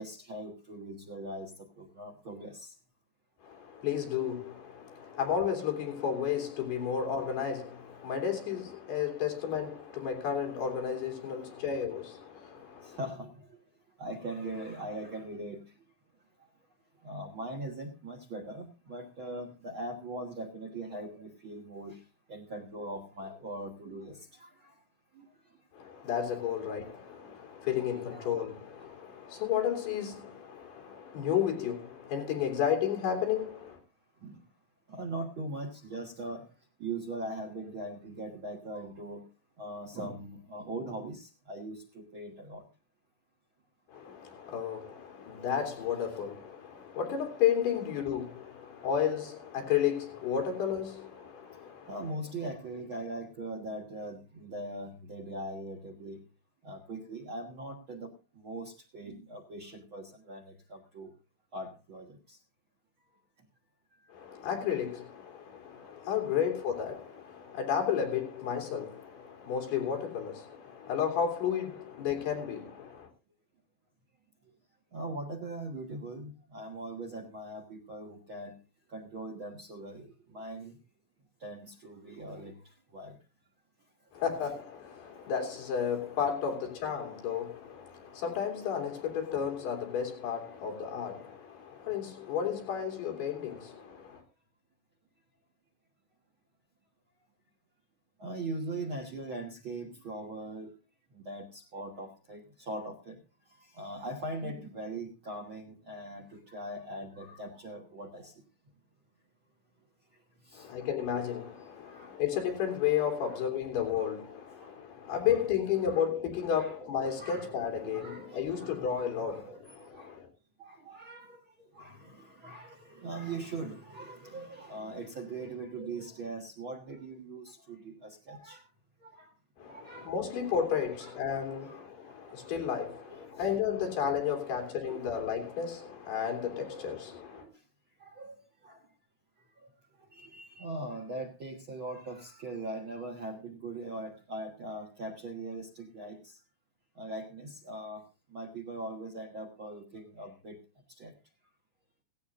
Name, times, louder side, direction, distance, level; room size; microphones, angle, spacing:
voice 1, 0.0-2.7 8.2-8.3 11.4-11.6 12.8-13.5 14.0-15.6 17.0-22.0 22.3-24.7 25.1-25.3 27.2-27.3 27.9-28.5 34.2-34.4 34.9-36.4 36.8-39.2 39.6-42.6 51.9-56.2 56.6-61.1 61.5-62.4 74.9-78.6 78.9-80.8 81.4-82.6 82.9-83.2 98.2-100.7 101.1-103.2 103.7-108.3 110.4-110.8 111.8-112.1 113.2-113.3 113.9-114.1 114.6-114.7 115.2-115.4 115.9-116.0 116.5-116.7 117.1-120.2 120.6-121.4 121.7-128.6 129.0-129.3 129.7-130.1 130.4-130.5 131.0-131.2 131.6-131.9 132.2-132.6 133.0-133.5 134.5-134.6 134.9-135.1 136.6-136.9 137.3-137.5 138.0-138.3 138.6-138.8 140.1-146.4 147.0-148.0 148.3-150.6 151.0-151.1, right 2 dB, 75° right, 1.1 m, -41 dB
voice 2, 3.4-13.0 25.7-33.8 43.9-51.9 64.1-73.1 84.1-94.2 110.5-120.3 129.6-137.5, left 8 dB, 70° left, 5.2 m, -32 dB
16.5 x 15.5 x 2.5 m
omnidirectional pair, 4.8 m